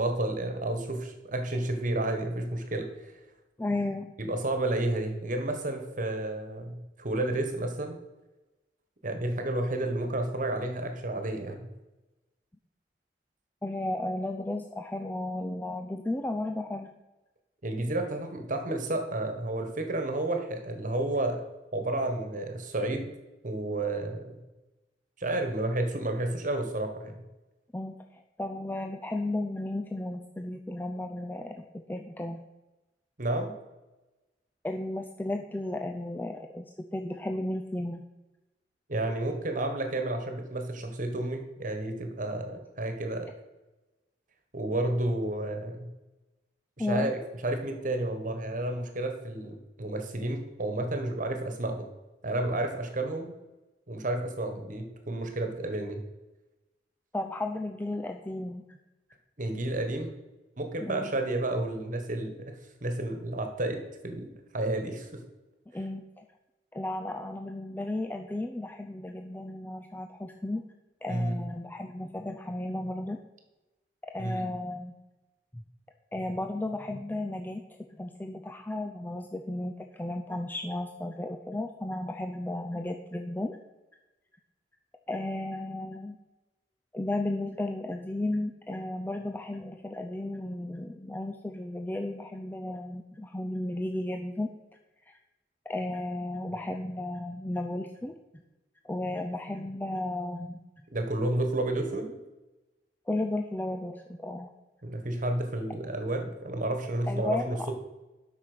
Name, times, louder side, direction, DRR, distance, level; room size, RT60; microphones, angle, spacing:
voice 1, 0.0-3.1 4.2-8.0 9.0-11.7 17.6-21.4 21.7-23.1 23.4-24.3 25.2-27.1 33.2-33.5 38.9-43.3 44.5-45.9 46.8-47.1 47.4-51.9 52.2-53.3 53.9-56.0 59.4-60.1 60.6-62.5 62.8-63.8 64.0-64.3 64.5-65.1 71.1-71.4 74.2-74.4 100.9-102.1 104.8-107.7, right 1 dB, 50° right, 5 dB, 1.5 m, -31 dB
voice 2, 3.6-4.1 13.6-16.9 27.7-32.4 34.6-38.0 46.8-47.1 57.1-58.8 60.8-61.1 65.7-66.3 66.7-70.6 71.0-73.2 74.1-74.9 75.5-75.6 76.1-77.6 78.0-83.6 85.1-86.2 86.9-94.5 95.1-95.2 95.7-98.4 98.8-100.6 103.1-104.5 107.1-107.7, left 1 dB, 10° left, 4 dB, 0.5 m, -34 dB
8.5 x 5.9 x 6.2 m, 1.0 s
head